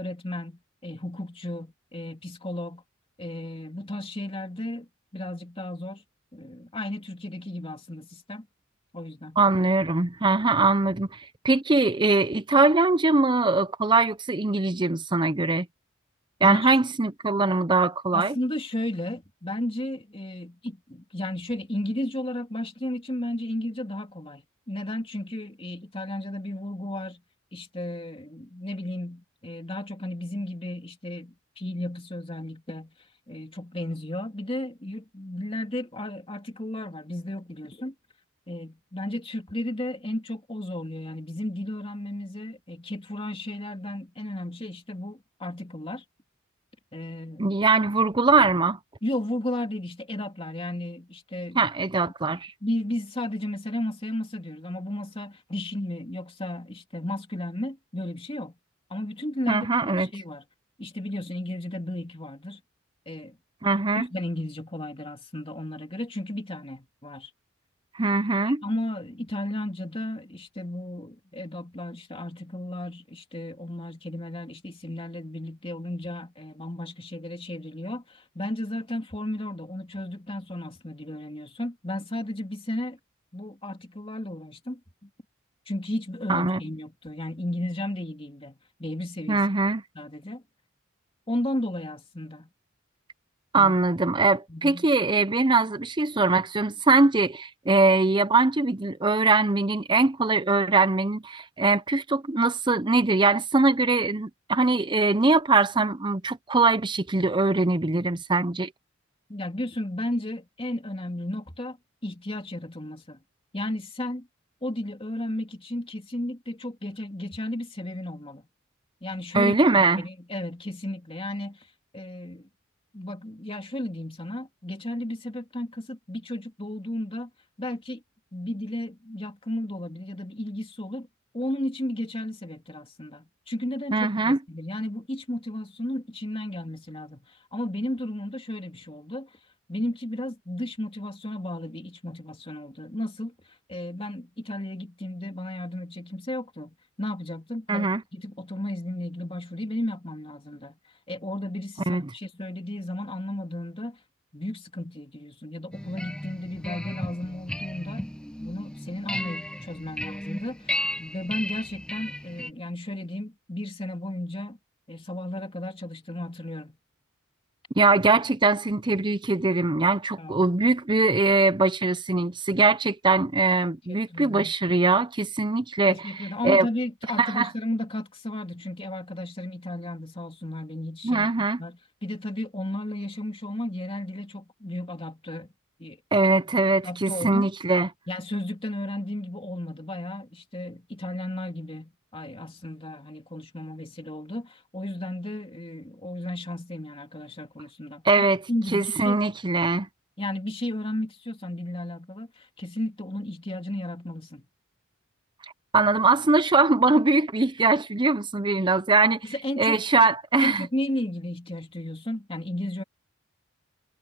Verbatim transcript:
öğretmen, e, hukukçu, e, psikolog, e, bu tarz şeylerde birazcık daha zor. E, aynı Türkiye'deki gibi aslında sistem. O yüzden. Anlıyorum. Hı hı, anladım. Peki e, İtalyanca mı kolay yoksa İngilizce mi sana göre? Yani Ya hangisinin kullanımı daha kolay? aslında şöyle, bence e, İ- yani şöyle İngilizce olarak başlayan için bence İngilizce daha kolay. Neden? Çünkü e, İtalyanca'da bir vurgu var. İşte ne bileyim e, daha çok hani bizim gibi işte fiil yapısı özellikle e, çok benziyor. Bir de yurt dillerde hep ar- article'lar var. Bizde yok biliyorsun. E, bence Türkleri de en çok o zorluyor. Yani bizim dil öğrenmemize e, ket vuran şeylerden en önemli şey işte bu article'lar. E, Yani vurgular mı? Yok, vurgular değil, işte edatlar, yani işte Ha, edatlar. biz, biz sadece mesela masaya masa diyoruz ama bu masa dişil mi yoksa işte maskülen mi, böyle bir şey yok. Ama bütün Hı dillerde hı, böyle bir evet. şey var. İşte biliyorsun İngilizce'de the eki vardır. Ee, Hı o hı, yüzden İngilizce kolaydır aslında onlara göre çünkü bir tane var. hı hı. Ama İtalyanca'da işte bu edatlar, işte article'lar, işte onlar kelimeler, işte isimlerle birlikte olunca e, bambaşka şeylere çevriliyor. Bence zaten formül orada. Onu çözdükten sonra aslında dil öğreniyorsun. Ben sadece bir sene bu article'larla uğraştım. Çünkü hiç öyle bir Anladım. şeyim yoktu. Yani İngilizcem de iyi değildi. B bir Hı seviyesi hı. sadece. Ondan dolayı aslında. Hani. Anladım. E, Hı hı. peki e, bir Nazlı bir şey sormak istiyorum. Sence e, yabancı bir dil öğrenmenin en kolay öğrenmenin e, püf noktası nedir? Yani sana göre hani e, ne yaparsam m, çok kolay bir şekilde öğrenebilirim sence? Ya Gülsüm, bence en önemli nokta ihtiyaç yaratılması. Yani sen o dili öğrenmek için kesinlikle çok geçe- geçerli bir sebebin olmalı. Yani şöyle bir Öyle örnek mi? vereyim. Evet, kesinlikle. Yani e, bak ya şöyle diyeyim sana. Geçerli bir sebepten kasıt, bir çocuk doğduğunda belki bir dile yatkınlığı da olabilir ya da bir ilgisi olur. O onun için bir geçerli sebeptir aslında. Çünkü neden? Hı Çok hı. heveslidir. Yani bu iç motivasyonun içinden gelmesi lazım. Ama benim durumumda şöyle bir şey oldu. Benimki biraz dış motivasyona bağlı bir iç motivasyon oldu. Nasıl? Ee, ben İtalya'ya gittiğimde bana yardım edecek kimse yoktu. Ne yapacaktım? Hı Tabii hı. gidip oturma izniyle ilgili başvuruyu benim yapmam lazımdı. E, orada birisi sana bir Evet. şey söylediği zaman anlamadığında büyük sıkıntı ediyorsun. Ya da okula gittiğinde bir belge lazım olduğunda bunu senin anlayıp çözmen lazımdı. Ve ben gerçekten e, yani şöyle diyeyim, bir sene boyunca e, sabahlara kadar çalıştığımı hatırlıyorum. Ya gerçekten seni tebrik ederim. Yani çok Sağ ol. e, büyük bir e, başarı seninkisi. Gerçekten e, büyük Teşekkür bir ederim. başarı ya. Kesinlikle. Teşekkür ederim. Ama E, tabii ki arkadaşlarımın da katkısı vardı. Çünkü ev arkadaşlarım İtalyandı, sağ olsunlar, beni hiç hı şey hı. yapmadılar. Bir de tabii onlarla yaşamış olmak, yerel dile çok büyük adapte Evet, evet, adapte oldum. kesinlikle. Yani sözlükten öğrendiğim gibi olmadı. Bayağı işte İtalyanlar gibi ay aslında hani konuşmama vesile oldu. O yüzden de e, o yüzden şanslıyım yani arkadaşlar konusunda. Ama Evet, dediğim gibi işte kesinlikle. yani bir şey öğrenmek istiyorsan dille alakalı kesinlikle onun ihtiyacını yaratmalısın. Anladım. Aslında şu an bana büyük bir ihtiyaç biliyor musun biraz? Yani Mesela en e, çok şu an en çok neyle ilgili ihtiyaç duyuyorsun? Yani İngilizce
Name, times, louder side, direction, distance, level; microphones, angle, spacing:
voice 1, 0.0-2.8 3.2-4.9 5.1-6.0 6.3-8.5 8.9-9.4 16.4-16.7 18.1-27.2 27.5-32.9 33.3-37.9 38.5-46.0 46.9-47.5 49.0-51.6 52.3-58.5 58.9-59.7 59.9-60.4 60.8-62.6 63.1-63.4 63.9-67.3 68.4-83.0 83.3-85.1 85.7-89.4 89.9-90.4 91.3-92.5 93.5-93.8 94.5-94.9 109.3-111.8 112.0-113.2 113.5-114.3 114.6-118.4 119.0-119.6 120.0-121.7 121.9-122.5 122.9-127.3 127.6-128.0 128.3-131.1 131.3-139.3 139.7-143.3 143.7-150.8 151.1-154.0 154.3-158.0 158.4-164.6 164.9-166.8 170.2-170.5 173.9-174.5 175.9-185.5 185.8-186.0 186.8-187.5 188.1-199.2 200.2-204.5 209.2-209.8 210.4-212.8, left 1 dB, 25° left, 2.6 m, -34 dB
voice 2, 9.4-15.7 16.4-18.3 47.4-48.8 51.5-52.5 59.5-60.1 63.6-64.1 67.9-68.6 86.3-86.6 89.3-89.8 93.5-108.7 119.3-120.0 133.9-134.4 147.7-148.0 151.9-152.0 167.8-176.7 177.2-177.5 181.0-181.6 186.1-187.9 198.0-198.4 198.7-199.9 205.7-209.2 209.6-210.7, right 3 dB, 20° right, 0.7 m, -22 dB
sound 1, 155.7-162.5, left 1 dB, 5° left, 0.9 m, -34 dB
head